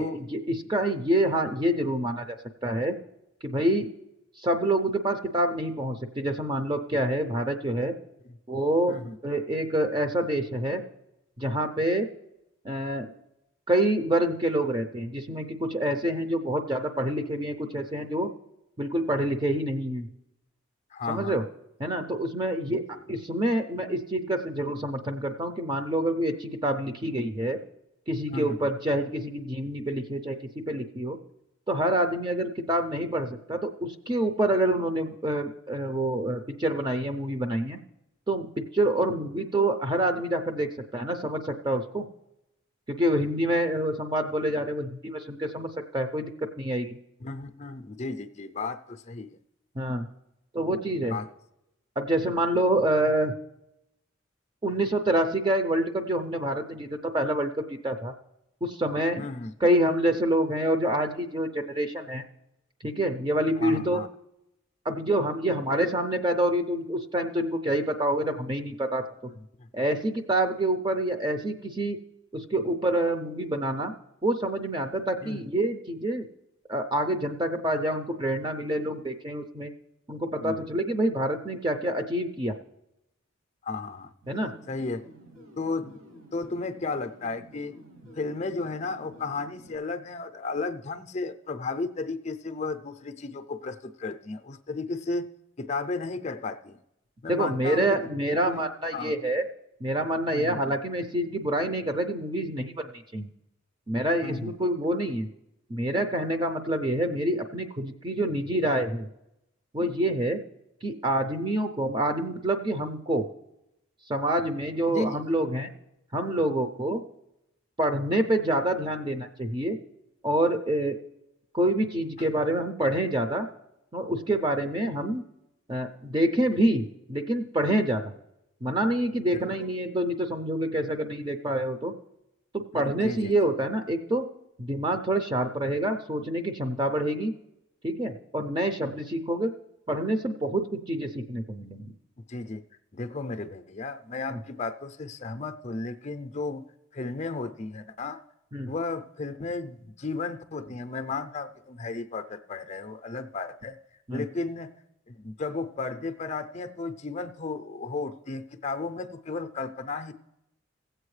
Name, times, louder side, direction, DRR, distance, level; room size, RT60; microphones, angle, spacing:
voice 1, 0.0-2.4 2.6-2.9 3.4-3.9 4.4-7.9 8.5-9.0 9.2-10.8 11.4-12.1 12.6-13.1 13.7-18.3 18.8-20.1 21.1-21.4 21.8-22.8 23.1-27.6 28.1-30.4 30.7-31.2 31.7-37.8 38.3-42.1 42.9-46.3 46.6-47.0 49.8-50.1 50.5-51.2 52.0-53.3 54.6-57.5 57.8-58.1 58.6-59.2 59.6-62.2 62.8-64.0 64.8-69.0 69.7-72.0 72.3-73.9 74.2-76.3 76.7-79.7 80.1-82.6 84.3-84.5 97.3-99.4 99.8-103.3 103.9-105.3 105.7-109.1 109.7-110.4 110.8-113.3 114.1-115.7 116.1-117.0 117.8-119.8 120.2-121.0 121.5-123.5 123.9-125.2 125.7-128.1 128.6-131.9 132.5-134.2 134.6-137.3 137.8-139.5 139.9-141.9 148.5-148.7 154.1-154.2, right 1 dB, 20° right, 6 dB, 0.5 m, -27 dB
voice 2, 20.9-21.4 22.7-23.0 28.3-28.7 47.2-49.4 51.0-51.3 59.2-59.5 63.6-64.1 75.2-75.5 80.4-80.7 83.6-84.1 84.7-85.1 85.6-86.0 86.3-87.7 88.1-95.3 95.6-96.8 97.2-98.2 98.5-98.7 98.9-99.1 100.3-100.6 104.2-104.5 114.9-115.2 122.2-122.3 126.5-126.6 129.3-129.7 132.7-133.3 142.3-142.6 142.9-146.6 146.9-148.2 148.7-153.8 154.1-154.7 155.1-160.1, left 3 dB, 35° left, 8 dB, 0.5 m, -34 dB
sound 1, 84.2-89.8, equal, 85° right, 5.0 m, -51 dB
17.0 x 7.8 x 3.2 m, 0.86 s
head